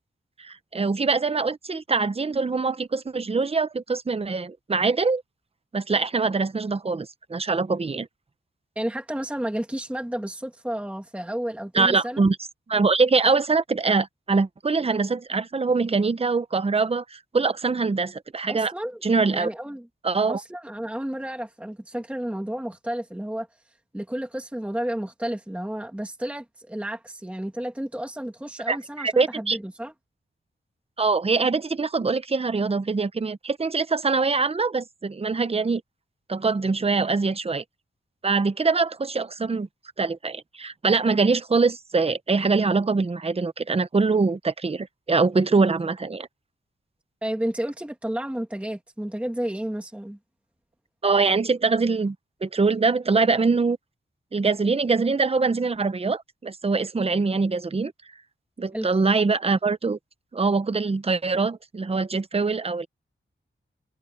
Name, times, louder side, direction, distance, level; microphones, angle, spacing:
voice 1, 0.4-5.2 5.7-8.1 11.7-12.4 12.7-18.7 19.0-19.5 20.0-20.4 28.7-29.6 31.0-35.8 36.3-37.6 38.2-39.7 40.0-46.3 51.0-52.2 52.4-53.8 54.3-57.9 58.6-60.0 60.3-62.9, right 4 dB, 30° right, 0.8 m, -23 dB
voice 2, 8.7-12.2 18.5-19.0 19.3-19.9 20.3-23.5 23.9-29.9 47.2-50.2 58.7-58.9, right 1 dB, 5° right, 1.4 m, -31 dB
wide cardioid pair, 145°, 21 cm